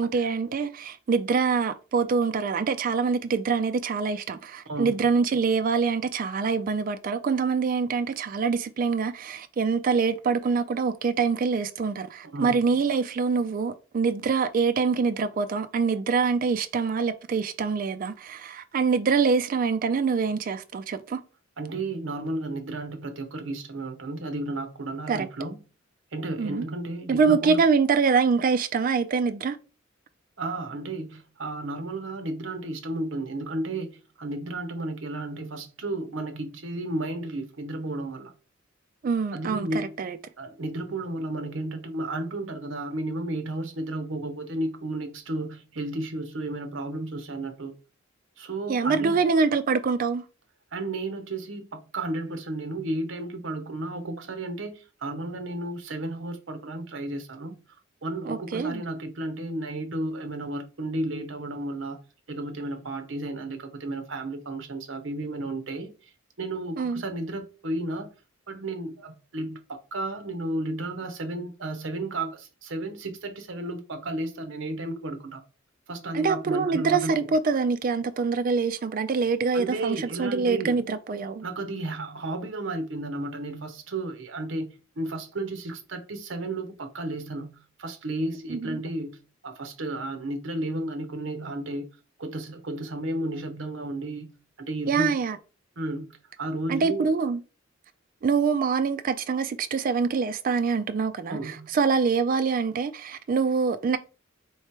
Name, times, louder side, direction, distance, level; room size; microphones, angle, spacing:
voice 1, 0.0-21.2 25.1-25.3 26.4-26.6 27.1-29.6 39.0-40.2 48.7-50.2 58.3-58.8 66.8-67.0 76.1-81.4 88.5-88.8 94.9-95.4 96.7-97.4 98.2-104.0, right 5 dB, 45° right, 0.3 m, -25 dB
voice 2, 4.7-5.1 12.3-12.6 21.6-25.6 26.1-27.6 30.4-38.3 39.3-40.0 40.4-47.7 48.4-49.2 50.7-57.6 58.0-62.0 62.3-65.9 66.4-68.1 68.5-75.4 75.9-77.3 79.5-80.8 81.4-91.9 92.2-95.1 95.8-97.1 101.3-101.7, right 2 dB, 70° right, 0.8 m, -33 dB
3.2 x 3.1 x 4.5 m
head